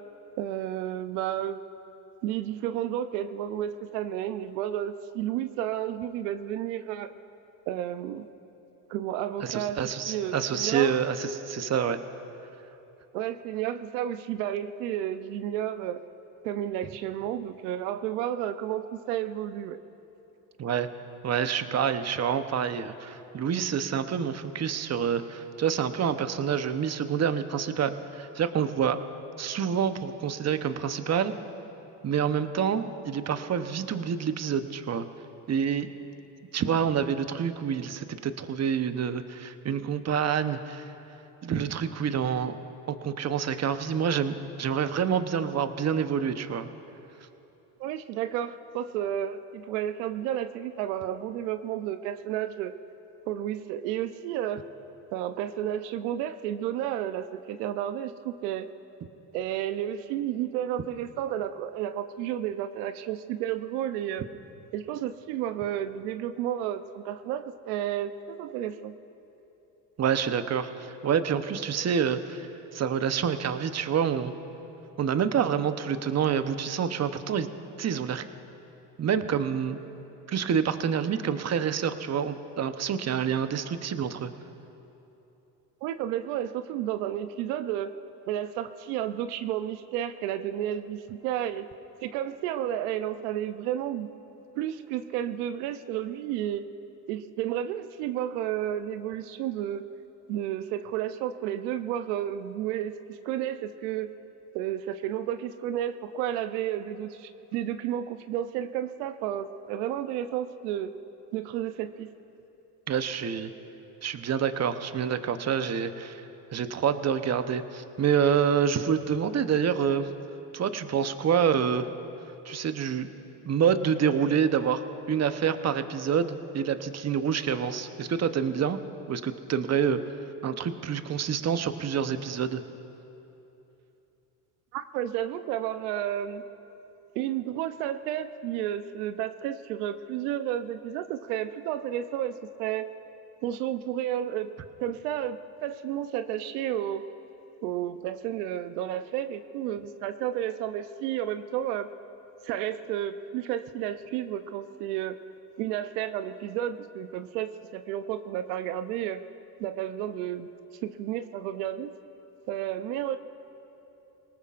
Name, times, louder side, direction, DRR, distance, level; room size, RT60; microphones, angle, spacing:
voice 1, 0.4-1.6 2.2-7.1 7.7-8.3 8.9-9.8 10.1-11.0 13.1-16.0 16.4-19.8 47.8-52.7 53.3-54.7 55.1-58.7 59.3-64.2 64.7-69.0 85.8-87.9 88.3-91.7 92.0-94.1 94.6-96.6 97.1-99.8 100.3-104.1 104.5-110.9 111.3-112.1 134.7-136.4 137.1-142.9 143.4-144.5 144.8-147.0 147.6-151.9 152.4-155.2 155.6-159.2 159.6-160.5 160.8-161.9 162.5-163.2, right 11 dB, 85° right, 10 dB, 0.7 m, -32 dB
voice 2, 9.4-12.0 20.6-20.9 21.2-29.0 29.4-31.3 32.0-35.1 35.5-35.9 36.5-40.9 41.4-42.5 43.0-46.7 70.0-74.3 75.0-77.5 77.8-78.2 79.0-79.8 80.3-84.3 112.9-113.5 114.0-116.3 116.5-120.1 120.5-121.9 122.4-123.1 123.5-128.8 129.1-130.0 130.4-132.6, right 7 dB, 35° right, 10 dB, 0.9 m, -27 dB
26.0 x 18.5 x 2.5 m, 3.0 s
supercardioid pair, 80°, 46 cm